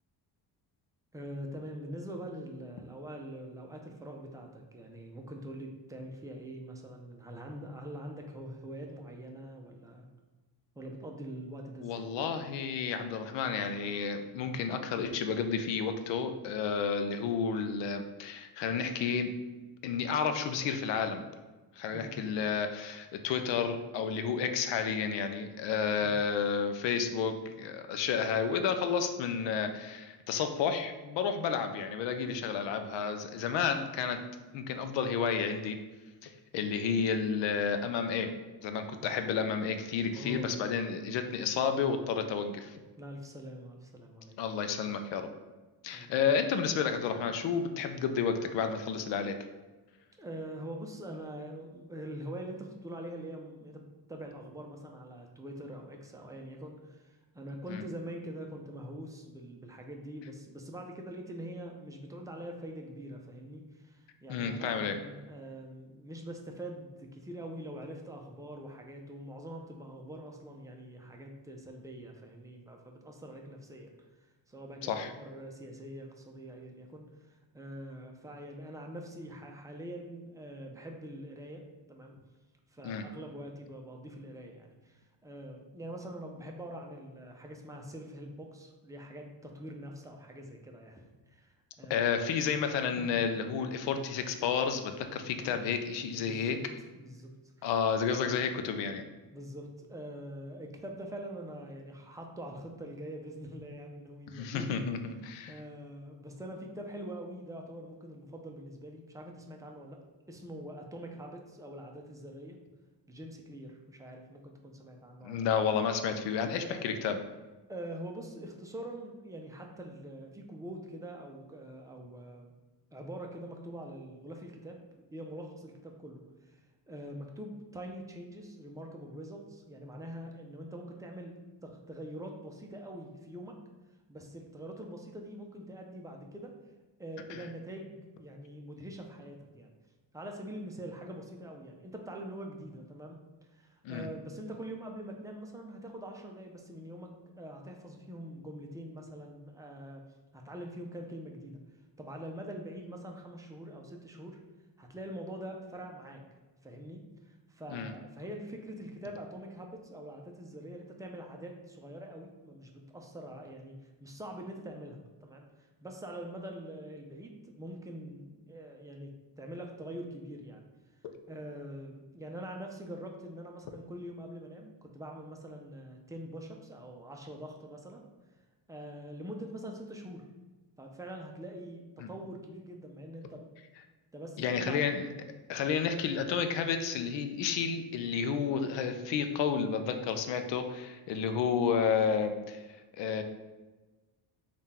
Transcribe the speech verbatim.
آه، تمام. بالنسبة بقى للأوقات الأوقات الفراغ بتاعتك، يعني ممكن تقول لي بتعمل فيها إيه مثلا؟ هل عند هل عندك هو- هوايات معينة، ولا ولا بتقضي الوقت ده إزاي؟ والله يا عبد الرحمن، يعني ممكن أكثر إشي بقضي فيه وقته آه اللي هو ال- خلينا نحكي إني أعرف شو بصير في العالم. خلينا نحكي مم. ال- التويتر أو اللي هو إكس حاليا، يعني مم. آه فيسبوك، آه، أشياء هاي. وإذا خلصت من آه، تصفح بروح بلعب، يعني بلاقي لي شغل ألعبها. ز- زمان كانت ممكن أفضل هواية عندي اللي هي الام ام اي. زمان كنت احب الام ام اي كثير كثير، بس أوه. بعدين اجتني اصابة واضطريت اوقف. لا، ألف سلامة ألف سلامة عليك. الله يسلمك يا رب. حبيبي. آه، انت بالنسبة لك عبد الرحمن، شو بتحب تقضي وقتك بعد ما تخلص اللي عليك؟ أه هو بص، أنا الهواية اللي أنت كنت بتقول عليها، اللي هي إن أنت بتتابع الأخبار مثلا على تويتر أو إكس أو أيا يكن. انا كنت مم. زمان كده كنت مهووس بال- بالحاجات دي، بس بس بعد كده لقيت ان هي مش بتعود عليا فايدة كبيرة، فاهمني؟ يعني مم. انا فاهم عليك. م- آم، مش بستفاد كتير قوي لو عرفت اخبار وحاجات، ومعظمها بتبقى اخبار اصلا يعني حاجات سلبية، فاهمني؟ ف- فبتأثر عليك نفسيا، سواء بقى كانت صح. اخبار سياسية اقتصادية ايا يكن. آه، فيعني انا عن نفسي ح- حاليا آه، بحب القراية. تمام. مم. فاغلب وقتي ب- بقضيه في القراية يعني. آه، يعني مثلا انا بحب اقرا عن ال- حاجه اسمها سيلف هيلب بوكس، اللي هي حاجات تطوير نفس او حاجه زي كده يعني. آه، آه، في زي مثلا اللي هو ال ستة وأربعين بارز، بتذكر في كتاب هيك اشي زي هيك. بالظبط بالظبط. اه، اذا قصدك زي هيك كتب يعني. بالظبط. آه الكتاب ده فعلا انا يعني حاطه على الخطه الجايه باذن الله، يعني ناوي ابتدي. آه بس انا في كتاب حلو قوي، ده يعتبر ممكن المفضل بالنسبه لي، مش عارف انت سمعت عنه ولا لا. اسمه اتوميك هابتس او العادات الذريه، لجيمس كلير. مش عارف، ممكن تكون سمعت عنه او لا. لا والله ما سمعت فيه. يعني ايش بحكي الكتاب؟ آه، هو بص اختصارا يعني، حتى ال- في كوت كده او آه، او آه، عباره كده مكتوبه على الغلاف الكتاب، هي ملخص الكتاب كله. آه، مكتوب tiny changes remarkable results، يعني معناها ان انت ممكن تعمل تغ- تغيرات بسيطه قوي في يومك، بس التغيرات البسيطه دي ممكن تؤدي بعد كده آه، الى نتائج يعني مدهشه في حياتك يعني. على سبيل المثال، حاجه بسيطه قوي، يعني انت بتتعلم لغه جديده. تمام. مم. آه، بس انت كل يوم قبل ما تنام مثلا هتاخد عشر دقايق بس من يومك، آه، هتحفظ فيهم جملتين مثلا، آه، هتعلم فيهم كام كلمة جديدة. طب على المدى البعيد مثلا خمس شهور او ست شهور، هتلاقي الموضوع ده فرق معاك، فاهمني؟ ف... مم. فهي فكرة الكتاب اتوميك هابتس او العادات الذرية، ان انت تعمل عادات صغيرة قوي ما مش بتأثر ع- يعني مش صعب ان انت تعملها. تمام. بس على المدى ال- البعيد ممكن آه، يعني تعمل لك تغير كبير يعني. آه، يعني انا عن نفسي جربت ان انا مثلا كل يوم قبل ما انام كنت بعمل مثلا آه، عشرة بوش ابس او عشرة ضغط مثلا، آه، لمدة مثلا ست شهور. ففعلا هتلاقي تطور كبير جدا، مع ان انت انت بس يعني بتعمل ع- خلينا خلينا نحكي الاتوميك هابتس، اللي هي الاشي اللي هو في قول بتذكر سمعته، اللي هو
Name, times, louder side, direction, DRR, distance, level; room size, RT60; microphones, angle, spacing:
voice 1, 1.1-10.1 10.8-12.0 14.4-14.5 21.9-22.2 26.0-26.2 40.1-40.5 43.0-44.4 45.9-46.2 50.2-53.8 54.1-73.9 74.2-81.6 81.9-82.2 82.7-91.0 91.3-92.1 92.9-93.2 95.4-95.6 96.2-96.6 96.9-97.3 97.6-97.7 98.2-98.5 99.3-104.8 105.5-110.0 110.3-112.6 113.1-115.5 116.7-116.8 117.7-122.5 122.9-124.8 125.1-133.6 134.1-136.5 137.0-139.7 140.1-143.2 143.5-150.0 150.3-151.6 152.0-154.4 154.8-156.2 156.6-169.1 169.4-170.6 171.3-178.0 178.7-180.2 180.8-183.4 184.1-184.8 189.0-189.1, right 1 dB, 10° right, 1 dB, 0.5 m, -44 dB
voice 2, 11.8-19.3 19.8-21.2 21.8-34.2 34.5-35.8 36.2-38.3 38.6-42.8 44.4-45.3 45.8-49.3 57.7-57.8 64.3-65.0 74.8-75.1 82.8-83.0 91.9-96.6 97.6-99.0 104.3-105.6 115.2-117.2 137.3-137.4 143.8-144.1 157.7-157.9 171.0-171.1 182.0-182.1 184.4-185.1 185.5-192.6 192.9-193.2, left 6 dB, 80° left, 8 dB, 0.6 m, -31 dB
3.6 x 2.5 x 4.2 m, 1.2 s
cardioid pair, 105°, 43 cm